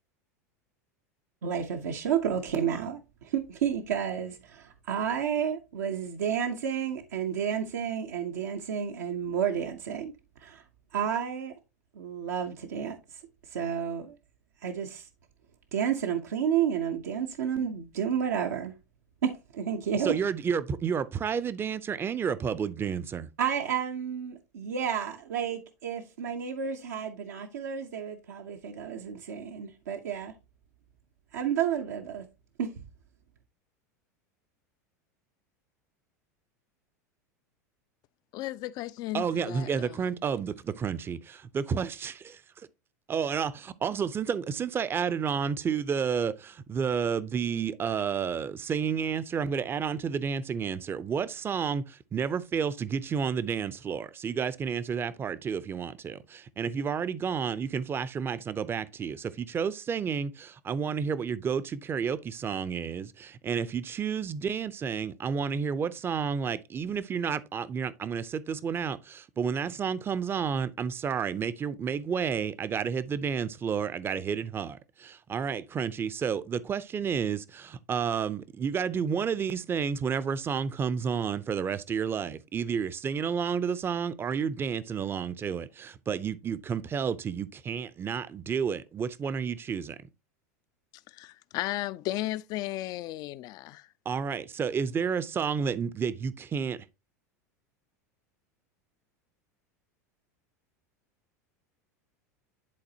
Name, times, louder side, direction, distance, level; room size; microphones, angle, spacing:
voice 1, 1.4-10.1 10.4-10.6 10.9-11.5 11.9-13.0 13.5-14.2 14.6-15.1 15.7-18.7 19.2-20.1 23.4-30.3 31.3-32.2 32.6-32.7, right 8 dB, 80° right, 0.8 m, -31 dB
voice 2, 20.0-23.3 39.1-42.4 43.1-90.0 94.1-96.9, right 6 dB, 25° right, 0.6 m, -31 dB
voice 3, 38.3-40.1 91.1-93.9, left 16 dB, 45° left, 0.4 m, -35 dB
10.5 x 4.0 x 2.8 m
hypercardioid pair, 90°, 9 cm